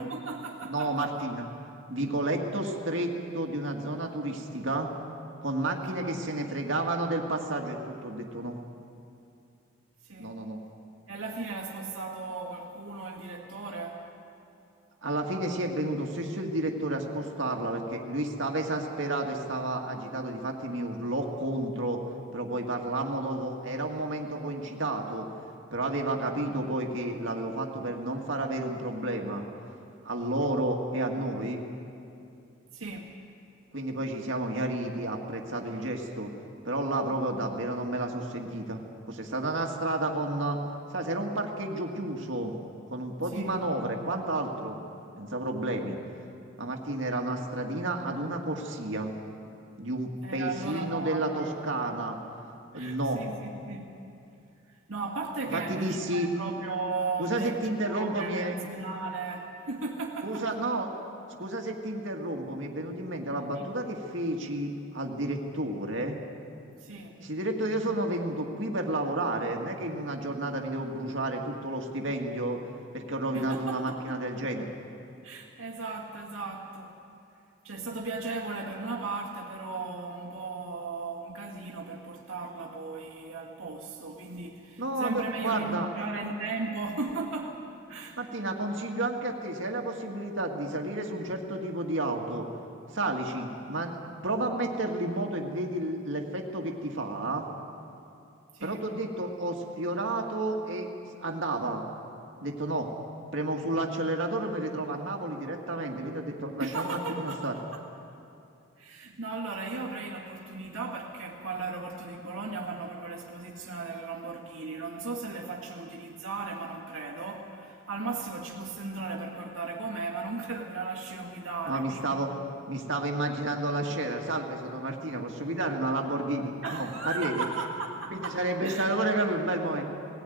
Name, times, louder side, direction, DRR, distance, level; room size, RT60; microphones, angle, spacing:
voice 1, 0.0-1.1 5.7-6.7 10.0-10.4 11.1-14.1 32.7-33.2 43.3-43.6 50.2-51.7 52.7-54.1 54.9-60.5 63.4-63.7 66.8-67.2 73.3-74.1 75.2-77.0 77.6-88.2 98.5-98.9 106.6-107.8 108.8-122.2 126.6-128.8, right 3 dB, 85° right, -2 dB, 2.0 m, -36 dB
voice 2, 0.6-1.5 1.9-4.9 5.4-8.6 10.2-10.6 15.0-22.0 22.3-25.3 25.7-29.5 30.0-31.6 33.7-36.3 36.6-38.8 39.1-40.6 40.9-42.5 42.9-44.8 45.2-46.0 46.6-49.2 49.8-52.2 52.7-53.2 55.5-56.3 57.2-58.6 60.2-60.9 61.4-66.2 67.2-72.6 72.9-74.7 84.8-85.9 88.2-92.5 92.9-94.0 94.2-97.4 98.6-100.9 101.2-101.8 102.4-102.9 103.3-107.5 121.7-122.3 122.7-127.4 128.1-129.8, right 2 dB, 65° right, 2 dB, 2.0 m, -31 dB
19.5 x 16.0 x 9.3 m, 2.6 s
head